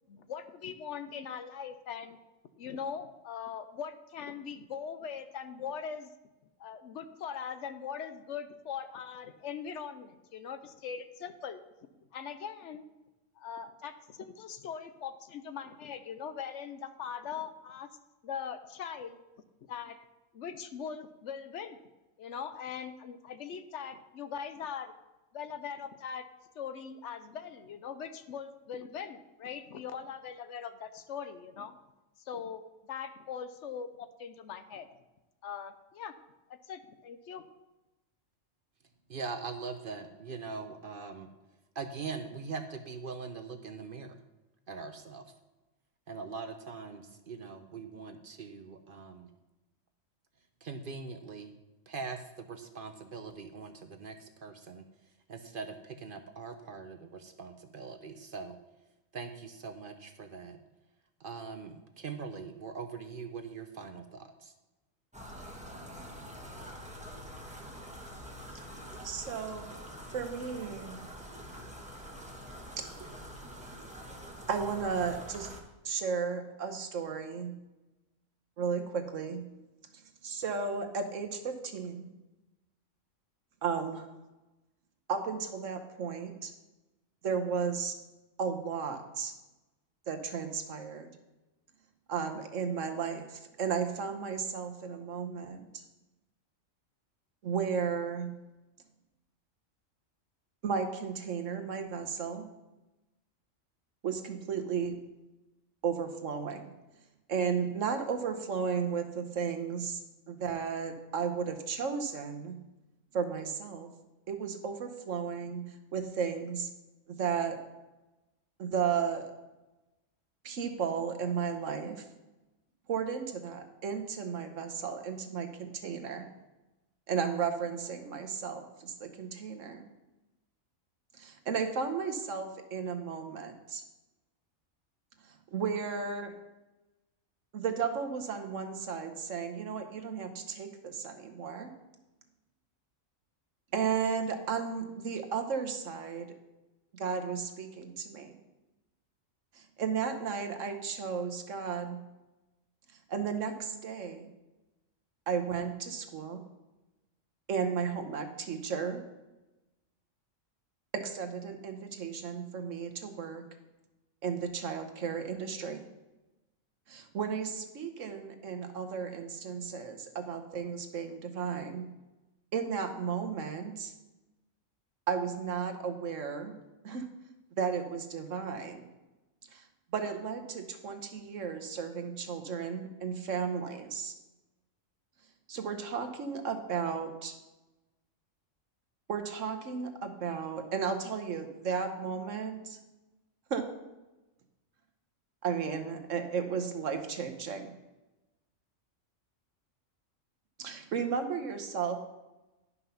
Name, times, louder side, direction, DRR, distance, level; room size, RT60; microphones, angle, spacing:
voice 1, 0.1-2.2 2.6-6.1 6.6-11.6 12.1-12.8 13.4-17.9 18.2-19.2 19.7-20.0 20.3-21.8 22.2-24.9 25.3-26.2 26.6-31.8 32.2-34.9 35.4-36.1 36.5-37.4, left 7 dB, 70° left, 10 dB, 0.9 m, -41 dB
voice 2, 39.1-41.3 41.8-44.1 44.7-45.2 46.1-49.3 50.6-51.5 51.9-54.8 55.3-58.6 59.1-60.6 61.2-64.5, right 5 dB, 50° right, 7 dB, 0.8 m, -42 dB
sound 1, 65.1-75.6, equal, 5° right, 1.3 m, -45 dB
voice 3, 69.0-69.8 70.1-71.0 72.8-72.9 74.5-75.5 75.8-77.5 78.6-79.4 80.2-82.1 83.6-84.1 85.1-86.5 87.2-88.0 88.4-89.3 90.1-91.1 92.1-95.8 97.4-98.3 100.6-102.4 104.0-105.0 105.8-106.7 107.3-110.0 110.3-112.6 113.1-113.9 114.3-116.7 117.1-117.6 118.6-119.3 120.4-122.1 122.9-126.3 127.1-129.8 131.1-133.8 135.2-136.3 137.5-141.7 143.7-146.3 146.9-148.4 149.5-152.0 153.1-154.3 155.3-156.4 157.5-159.0 160.9-163.4 164.2-165.9 166.9-171.9 172.5-173.9 175.1-176.5 176.8-177.1 177.6-178.9 179.5-179.7 179.9-184.2 185.5-187.4 189.1-192.8 193.5-193.7 195.4-197.7 200.6-202.0, right 6 dB, 70° right, 6 dB, 1.3 m, -34 dB
11.0 x 5.9 x 5.6 m, 1.0 s
omnidirectional pair, 1.4 m